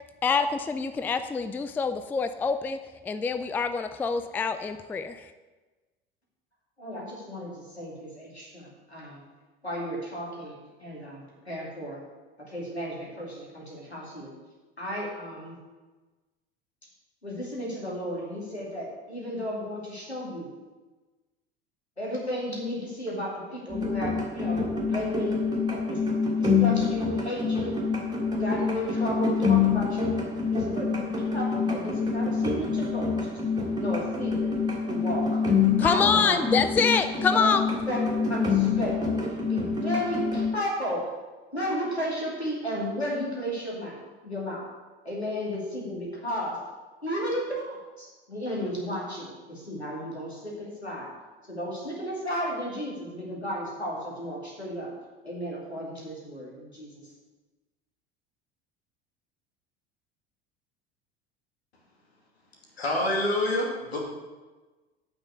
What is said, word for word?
Add a contributor, you can absolutely do so. The floor is open, and then we are going to close out in prayer. Oh, I just wanted to say this extra um, while you were talking and um, preparing for a case management person to come to the house here. I um, was listening to the Lord, and He said that even though I'm going to show you everything you need to see about the people who have, you know, blatantly discussed you, hate you, gotten you in trouble, talked about you. He said, but be careful, for this is not a secret to boast, nor a secret to walk. Come on, that's it. Come on. Unexpected. Be very careful where you place your feet and where you place your mouth. Your mouth. Amen. In this season, because even if the odds, the enemy is watching to see how you're gonna slip and slide. So don't slip and slide with Jesus, because God has called us to walk straight up. Amen. According to His word, in Jesus' name. Hallelujah.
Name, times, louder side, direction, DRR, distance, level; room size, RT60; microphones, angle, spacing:
voice 1, 0.2-5.2 35.8-37.6, left 5 dB, 5° left, 10 dB, 0.3 m, -26 dB
voice 2, 6.8-9.2 9.6-12.0 12.5-14.3 14.8-15.5 17.2-20.5 22.0-25.4 25.9-26.0 26.4-27.8 28.4-30.2 30.5-31.1 31.3-33.3 33.8-34.6 34.9-35.4 35.8-36.5 37.1-37.5 37.9-39.2 39.5-41.1 41.5-44.0 44.2-44.6 45.0-46.6 47.0-51.1 51.5-54.9 55.2-57.0, equal, 90° left, -4 dB, 2.7 m, -33 dB
sound 1, 23.7-40.5, left 5 dB, 15° right, 2.5 m, -26 dB
voice 3, 62.8-64.0, left 1 dB, 75° left, -1 dB, 2.5 m, -26 dB
8.8 x 6.0 x 7.9 m, 1.2 s
figure-of-eight pair, 70°, 32 cm